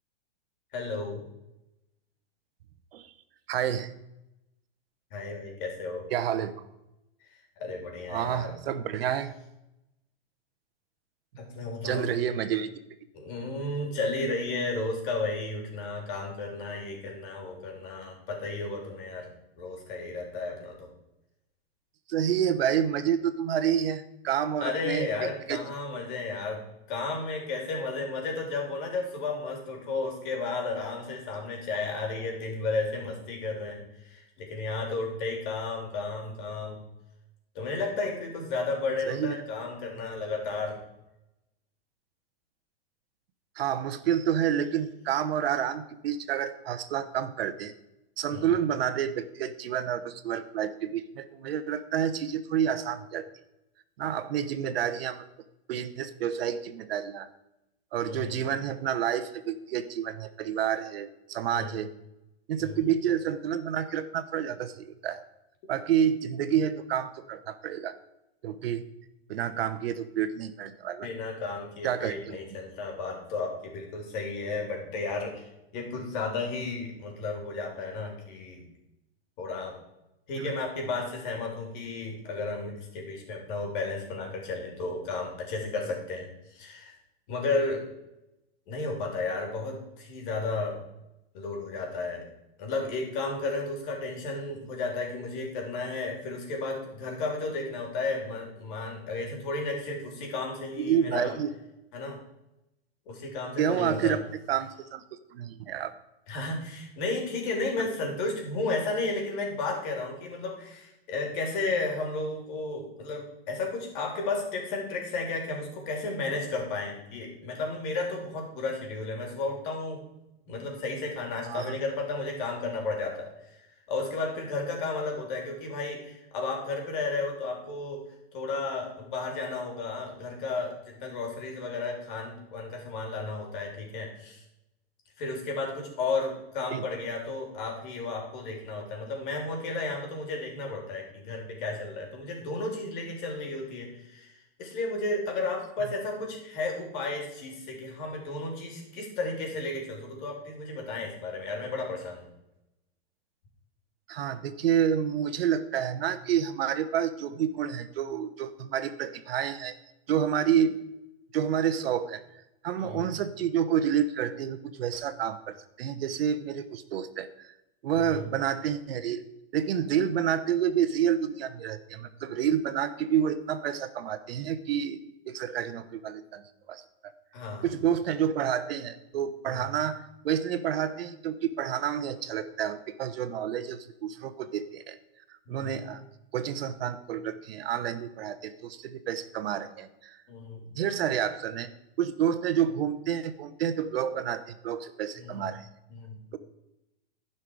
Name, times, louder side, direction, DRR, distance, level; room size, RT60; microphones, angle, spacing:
voice 1, 0.7-1.2 5.1-6.1 7.6-8.5 11.4-12.1 13.1-19.3 19.6-20.9 24.6-26.6 26.9-36.9 37.6-40.8 48.3-48.5 58.0-58.4 61.5-61.8 62.6-62.8 71.0-78.6 79.4-79.7 80.3-86.9 87.3-87.8 88.7-90.8 91.3-92.2 92.6-101.3 101.9-102.2 103.1-104.2 106.3-120.0 120.5-128.0 128.3-134.4 135.2-152.3 162.8-163.0 167.9-168.2 177.3-177.7 179.5-179.6 185.5-185.7 190.3-190.6 195.2-195.5 195.9-196.2, left 3 dB, 55° left, 1 dB, 3.6 m, -33 dB
voice 2, 3.5-3.9 6.1-6.5 8.1-9.3 11.8-12.7 22.1-25.6 39.1-39.4 43.6-47.7 48.2-53.3 54.0-55.2 55.7-57.3 57.9-61.9 62.5-65.2 65.7-68.0 68.4-68.9 69.3-71.1 71.8-72.4 80.4-80.6 100.8-101.5 103.6-105.0 105.3-105.9 121.5-121.7 136.7-136.9 145.8-145.9 154.1-159.8 160.1-160.8 161.3-162.2 162.6-167.5 167.8-169.2 169.5-175.0 175.3-176.4 176.7-176.8 177.6-185.0 185.5-186.0 186.3-190.2 190.7-191.7 192.0-195.7, right 9 dB, 70° right, 11 dB, 1.1 m, -29 dB
15.0 x 5.8 x 4.8 m, 0.89 s
hypercardioid pair, 135°, 31 cm